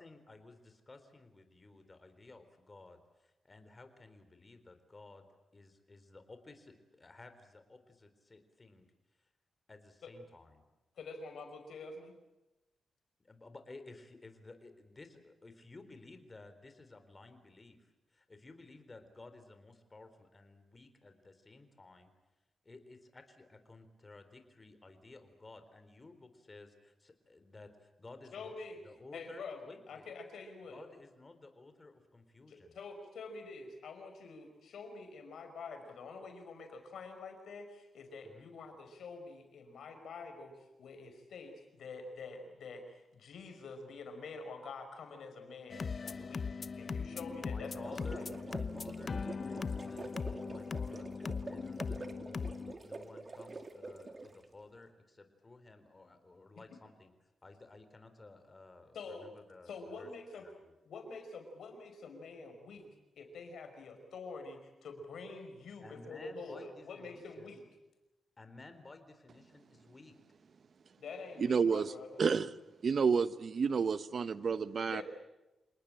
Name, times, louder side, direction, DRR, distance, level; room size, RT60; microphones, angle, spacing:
voice 1, 0.0-5.3 5.5-8.9 9.7-10.6 13.2-22.1 22.6-28.5 28.8-30.1 30.7-32.8 38.2-38.5 47.5-52.5 52.8-57.1 57.4-60.1 60.4-60.7 65.8-67.6 68.4-70.1, left 3 dB, 30° left, 8 dB, 4.1 m, -55 dB
voice 2, 11.0-12.2 28.3-28.8 29.1-30.8 32.5-46.5 46.7-48.3 58.9-59.3 59.7-60.5 60.9-62.9 63.2-67.7 71.0-72.2 74.9-75.0, left 4 dB, 80° left, 6 dB, 5.3 m, -47 dB
sound 1, 45.7-52.7, left 5 dB, 50° left, 0.9 m, -39 dB
sound 2, 47.6-54.4, right 3 dB, 35° right, 2.4 m, -47 dB
voice 3, 71.4-71.9 72.2-72.5 72.8-75.0, right 5 dB, 55° right, 14 dB, 1.0 m, -30 dB
27.5 x 19.5 x 9.0 m, 0.99 s
cardioid pair, 80°, 0 cm